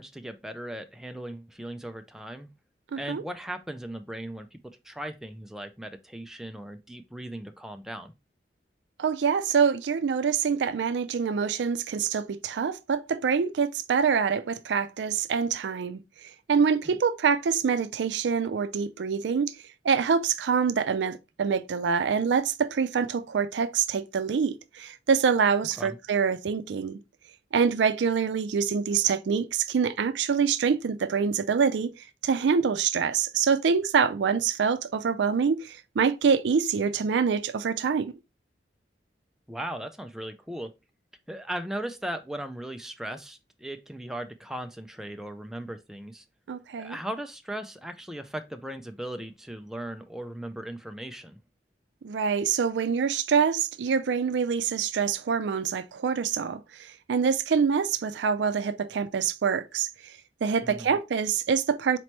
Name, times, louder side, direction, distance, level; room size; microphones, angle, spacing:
voice 1, 0.0-2.5 3.0-8.1 16.9-17.0 25.8-26.0 39.5-40.7 41.3-46.2 46.8-51.4 60.6-61.0, right 1 dB, 5° right, 0.3 m, -38 dB
voice 2, 2.9-3.2 9.0-16.0 16.5-19.5 19.8-27.0 27.5-31.9 32.2-38.1 46.5-47.0 52.0-60.1 60.4-62.0, right 6 dB, 80° right, 0.4 m, -25 dB
4.2 x 3.0 x 3.1 m
head